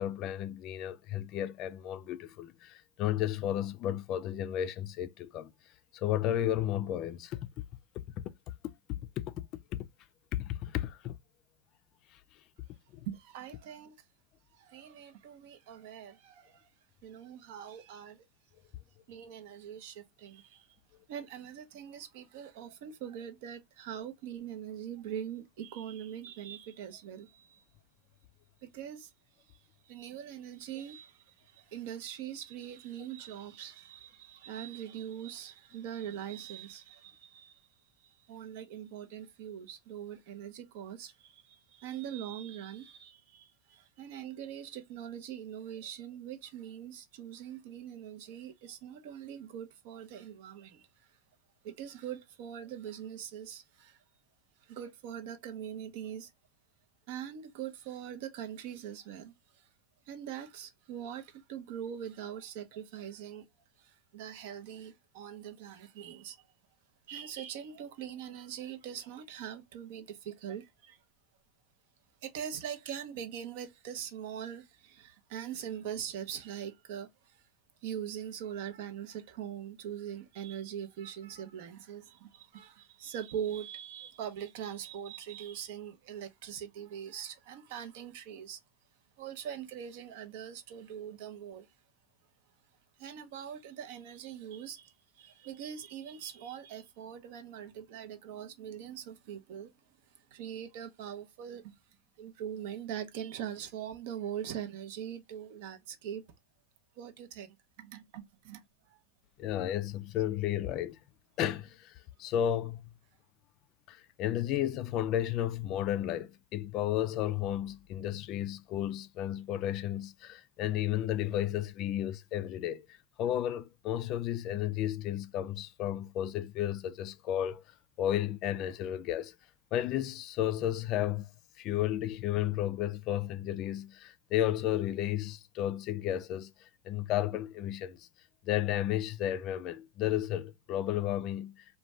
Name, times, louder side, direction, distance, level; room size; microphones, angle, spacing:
voice 1, 0.0-5.5 5.9-7.4 7.9-8.3 8.6-9.5 9.7-9.9 10.3-11.2 12.9-13.1 109.4-111.0 111.4-112.8 113.9-122.9 123.2-127.6 128.0-129.3 129.7-131.3 131.6-138.1 138.4-141.6, left 12 dB, 50° left, 0.3 m, -33 dB
voice 2, 13.1-14.0 14.5-16.7 17.0-18.3 19.1-20.7 21.1-27.7 28.6-29.1 29.5-37.7 38.0-51.1 51.6-54.0 54.6-56.3 57.1-59.7 60.1-63.5 63.8-66.5 67.1-71.0 72.2-77.4 77.8-88.6 89.2-91.7 93.0-99.8 100.1-101.7 102.2-106.2 107.0-109.0, right 9 dB, 65° right, 0.6 m, -42 dB
2.6 x 2.2 x 3.2 m
hypercardioid pair, 110°, 0 cm